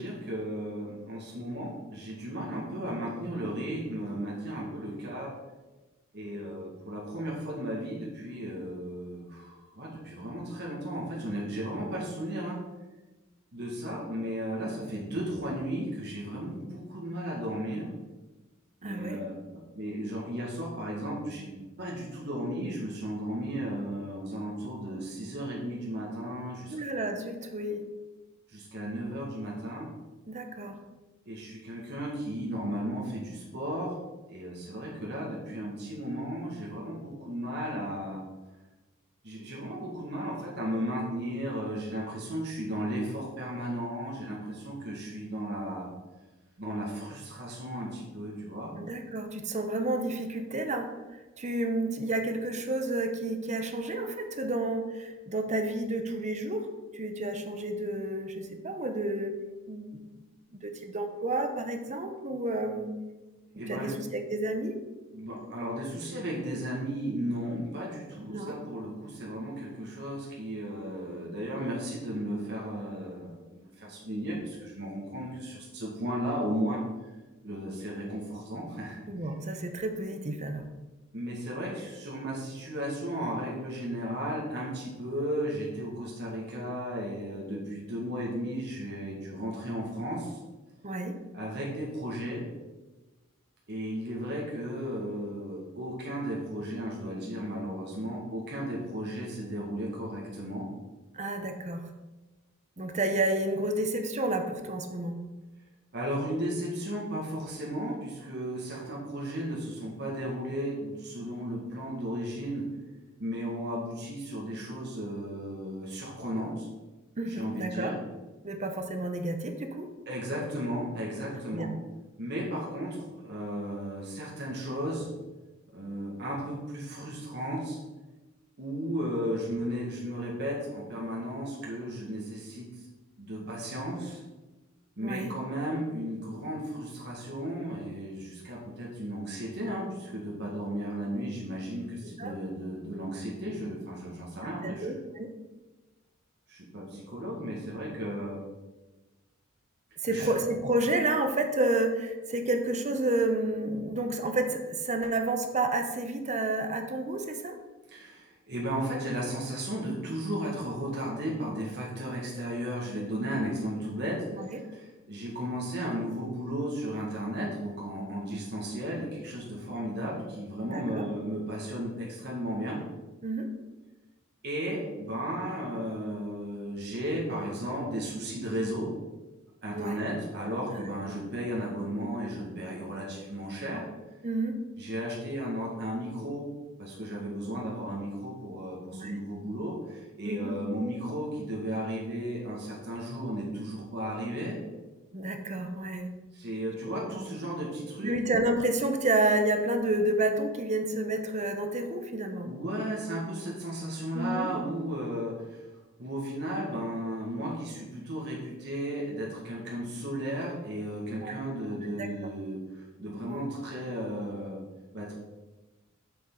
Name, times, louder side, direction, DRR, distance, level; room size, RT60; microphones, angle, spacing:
voice 1, 0.0-5.3 6.1-12.6 13.5-17.9 18.8-21.5 21.8-26.7 28.5-29.9 31.3-34.0 34.3-38.2 39.2-45.9 46.6-48.7 63.6-63.9 65.1-76.8 77.4-79.3 81.1-90.4 91.3-92.4 93.7-100.7 105.9-112.6 113.2-116.7 117.3-118.0 120.1-121.7 122.2-125.1 125.7-127.8 128.6-132.9 133.2-134.2 135.0-144.9 146.5-148.4 150.1-150.3 157.9-172.8 174.4-178.9 179.6-183.8 184.8-186.4 186.8-194.6 196.3-198.1 202.4-205.7 206.0-214.6 214.9-215.1, equal, 55° right, -3 dB, 1.8 m, -35 dB
voice 2, 18.8-19.2 26.7-27.9 30.3-30.8 48.8-50.9 51.4-56.7 56.9-59.3 59.7-60.2 60.5-62.9 63.5-64.8 68.2-68.6 79.1-80.7 90.8-91.2 101.1-101.8 102.8-105.2 117.2-117.9 118.4-119.9 121.5-121.7 135.0-135.3 142.2-142.3 144.6-145.3 150.0-157.6 164.4-164.6 170.6-171.1 173.2-173.5 179.7-180.0 180.7-181.1 184.2-184.6 188.9-189.1 190.2-190.5 195.1-196.1 197.1-197.2 198.0-202.5 204.1-204.5 211.2-211.3 211.8-212.3 213.0-213.4, right 2 dB, 35° right, 6 dB, 0.8 m, -30 dB
7.5 x 6.9 x 3.8 m, 1.1 s
head